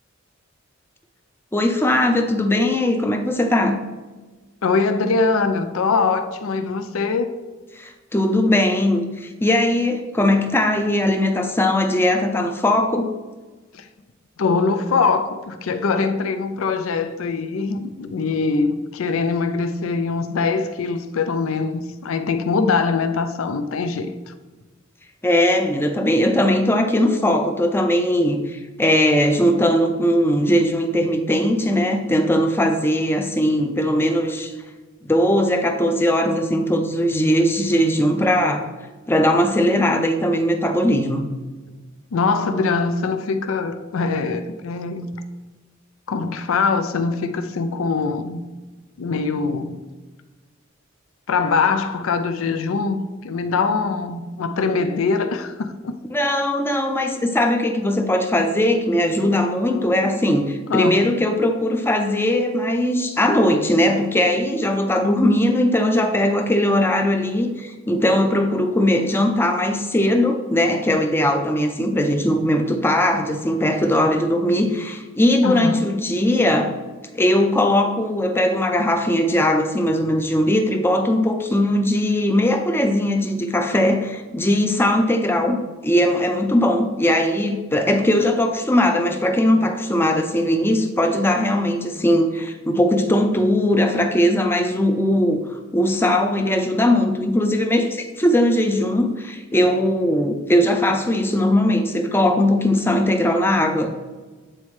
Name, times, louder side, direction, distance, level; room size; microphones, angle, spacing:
voice 1, 1.5-3.8 7.8-13.1 25.2-34.5 35.0-38.7 39.1-41.3 56.1-76.7 77.1-103.9, left 1 dB, 10° left, 0.5 m, -19 dB
voice 2, 4.6-7.3 13.7-13.9 14.4-24.3 42.1-45.1 46.1-48.4 49.0-49.8 51.3-55.9 59.6-59.8 60.7-61.0 75.4-75.8, left 4 dB, 75° left, 0.5 m, -22 dB
8.9 x 4.2 x 3.2 m
head